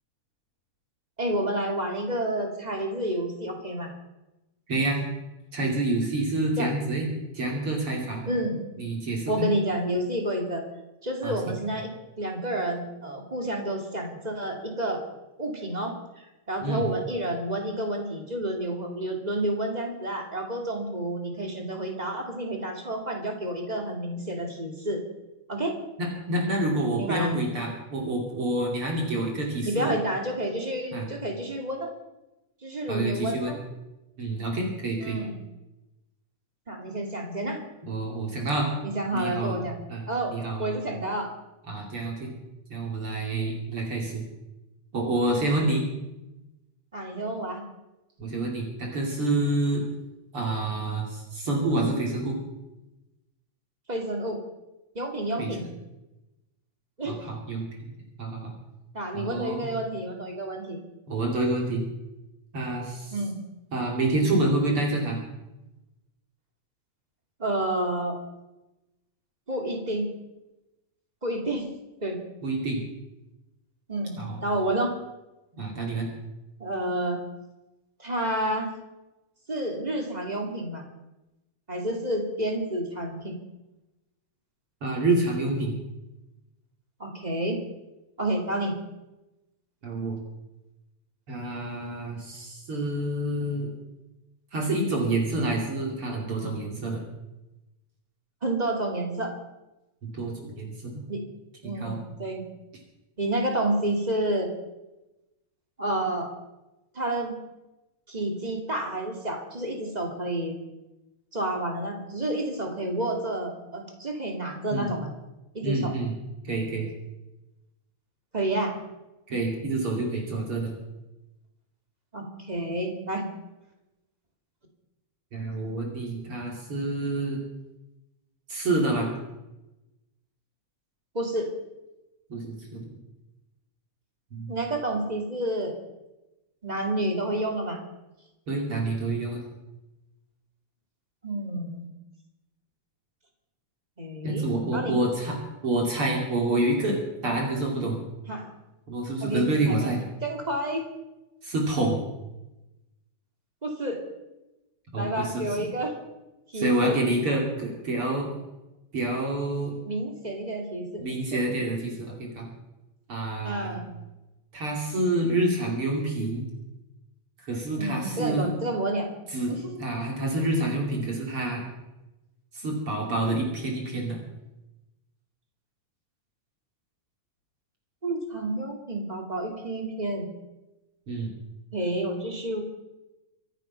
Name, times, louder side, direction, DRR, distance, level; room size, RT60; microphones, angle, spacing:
voice 1, 1.2-3.9 6.6-6.7 8.3-8.7 9.3-10.6 11.0-15.0 15.4-25.0 25.5-25.7 27.0-27.4 29.6-31.9 32.6-33.6 35.0-35.4 36.7-37.6 38.8-39.8 40.1-41.3 45.4-45.6 46.9-47.6 53.9-54.4 54.9-55.6 57.0-57.3 58.9-60.8 63.1-63.4 67.4-68.2 69.5-70.1 71.2-71.7 72.0-72.2 73.9-75.0 76.6-77.2 78.0-78.7 79.5-80.9 81.7-83.4 87.0-87.6 88.2-88.7 98.4-99.3 101.1-101.2 101.6-102.4 103.2-104.5 105.8-106.3 106.9-107.4 108.1-110.6 111.3-115.1 115.5-115.9 118.3-118.8 122.1-123.3 131.1-131.5 134.5-135.7 136.6-137.8 141.2-141.9 144.0-145.0 148.3-148.5 149.2-149.9 150.2-150.8 153.6-154.0 154.9-155.9 156.5-157.0 159.8-161.1 161.3-161.5 163.4-163.9 167.8-169.1 169.5-169.6 178.0-180.3 181.7-182.6, right 1 dB, 15° right, 1 dB, 2.4 m, -29 dB
voice 2, 4.7-5.0 5.5-8.3 8.8-9.5 11.2-11.5 16.6-16.9 26.0-29.9 30.9-31.1 32.9-33.6 34.2-35.2 37.9-38.7 39.1-39.6 39.9-40.7 41.7-42.3 42.7-44.2 44.9-45.8 48.2-49.8 50.3-52.4 55.4-55.6 57.1-57.7 58.2-58.5 59.1-59.7 61.1-61.8 62.5-63.1 63.7-65.2 72.4-72.8 74.2-74.4 75.6-76.1 84.8-85.7 89.8-90.2 91.3-93.7 94.5-97.0 100.0-101.0 101.8-102.0 114.7-114.9 115.6-116.1 116.4-116.9 119.3-120.7 125.3-127.4 128.5-129.1 132.3-132.8 134.3-134.5 138.5-139.4 144.2-145.4 145.6-148.0 148.9-150.0 151.4-152.0 154.9-155.7 156.5-158.3 158.9-159.7 161.0-162.5 163.1-163.8 164.5-166.5 167.4-168.5 169.3-169.5 169.8-171.6 172.5-174.2 181.1-181.3, right 2 dB, 50° right, 0 dB, 3.6 m, -28 dB
24.5 x 9.2 x 5.8 m, 0.98 s
omnidirectional pair, 3.4 m